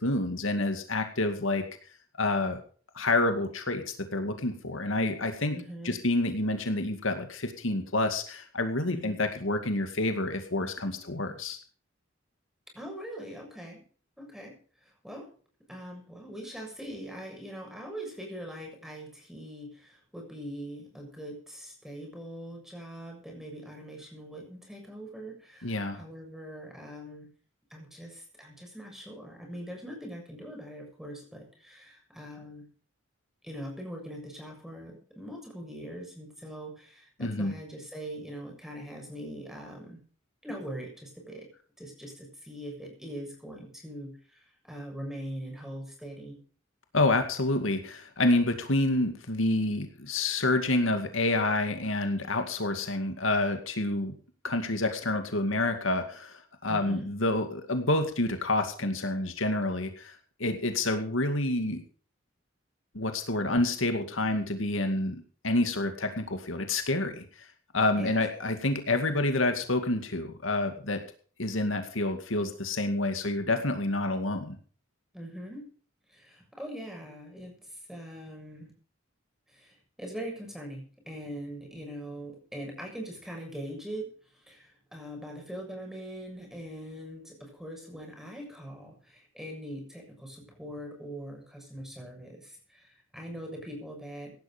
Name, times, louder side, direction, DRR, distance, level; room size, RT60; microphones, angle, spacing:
voice 1, 0.0-1.6 2.2-2.6 2.9-5.6 5.8-11.6 25.6-26.0 37.2-37.5 46.9-54.1 54.4-61.8 62.9-67.5 67.7-71.0 71.4-74.6, left 2 dB, 75° left, 7 dB, 2.2 m, -28 dB
voice 2, 5.5-6.0 8.8-9.2 12.7-13.8 14.2-15.3 15.7-27.3 27.7-32.6 33.4-40.0 40.4-41.5 41.8-46.4 56.7-57.1 68.0-68.2 75.1-75.7 76.1-78.7 79.5-94.3, equal, ahead, 1 dB, 7.0 m, -42 dB
16.5 x 12.0 x 5.1 m, 0.43 s
head